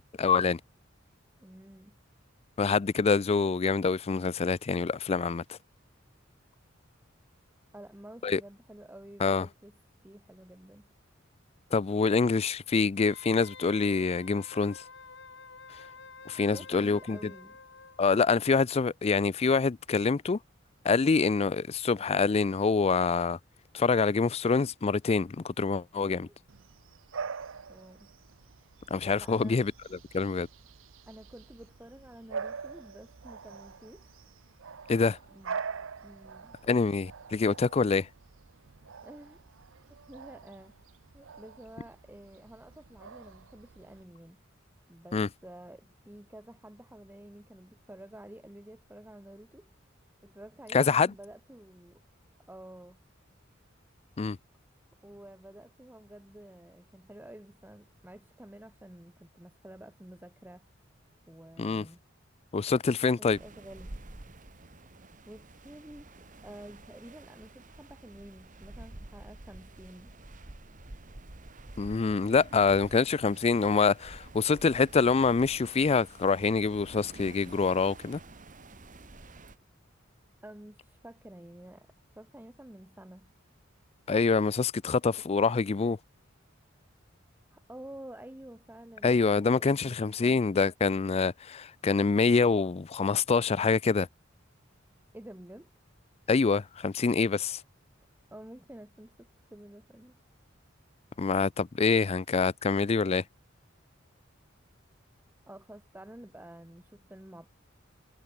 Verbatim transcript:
الاولاني. مم. حد كده ذوقه جامد قوي في المسلسلات يعني والافلام عامه. اه لا، ماوس طيب. بجد حلو قوي، اه. بلوت تويست فيه حلو جدا. طب والانجليش، في جي... في ناس بتقول لي جيم اوف ثرونز، وفي ناس بتقول لي رخم ووكينج ديد. قوي. اه لا، انا في واحد صبح يعني في واحد كلمته قال لي انه الصبح قال لي ان هو اتفرج على جيم اوف ثرونز مرتين من كتر ما هو جامد. واو. انا مش عارف لا هو انا بيهبط ولا بيتكلم بجد. انا كنت بتفرج على ناروتو بس ما كملتوش. ايه ده؟ مم. مم. انمي ليكي اوتاكو ولا ايه؟ لا، بس هو إيه، هو انا اصلا في العادي انا ما بحبش الانمي يعني. امم. بس آه، في كذا حد حواليا كانوا بيتفرجوا عليه، قالوا لي اتفرج على ناروتو. اتفرجت عليه كذا حد. اصلا، بدأته. اه. امم. وبدأته، هو بجد كان حلو قوي، بس انا معرفتش اكمله عشان كنت مسحولة بقى في المذاكرة و امم. وصلت لفين شوية طيب؟ اشغال. والسيريز آه تقريبا لا، انا شفت حبة حلوين، مثلا في حلقة خمسين. امم. لا، ما كانش خمسين هما. وصلت الحتة اللي هما مشوا فيها رايحين يجيبوا ساسكي يجروا وراه وكده. أه مش فاكرة يعني، أنا اتفرجت عليه مثلا من سنة. ايوه، لما ساسكي اتخطف وراحوا يجيبوه. اه ايوه فعلا. ايوه، ده ما كانش الخمسين، ده كان كان المية وخمستاشر حاجة كده. ايه ده بجد؟ ايوه، خمسين ايه بس؟ اه ممكن اكون شفت كل ده فعلا. ما طب ايه، هنك هتكملي ولا ايه؟ اه خلاص، تعالى نبقى نشوف فيلم مع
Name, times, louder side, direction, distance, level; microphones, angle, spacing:
voice 1, 0.2-0.6 2.6-5.6 8.2-8.4 9.2-9.5 11.7-14.8 16.3-17.2 18.0-20.4 20.8-23.4 23.7-26.3 28.9-29.7 30.1-30.5 34.9-35.2 36.7-38.1 45.1-45.3 50.7-51.1 54.2-54.4 61.6-61.9 62.5-63.4 71.8-78.2 84.1-86.0 89.0-94.1 96.3-97.6 101.2-103.2, left 4 dB, 30° left, 0.4 m, -26 dB
voice 2, 1.4-2.0 7.7-9.8 10.0-10.9 16.4-17.6 26.2-26.4 27.7-28.1 29.2-29.6 31.1-34.1 35.3-35.6 36.0-36.5 39.0-39.4 40.1-40.8 41.1-44.4 44.9-49.7 50.2-52.0 52.5-53.0 55.0-60.7 61.3-62.0 63.2-64.0 65.2-66.1 66.4-70.1 80.4-81.9 82.1-83.3 87.5-89.2 89.5-90.4 95.1-95.7 98.3-100.2 105.5-107.5, right 1 dB, 10° right, 1.1 m, -50 dB
Wind instrument woodwind instrument, 13.0-18.5 18.8-18.9, left 4 dB, 65° left, 6.6 m, -50 dB
Bark / Bird vocalization bird call bird song, 26.5-44.0, right 5 dB, 80° right, 0.7 m, -44 dB
sound 1, 63.3-79.6, right 2 dB, 40° right, 1.6 m, -49 dB
head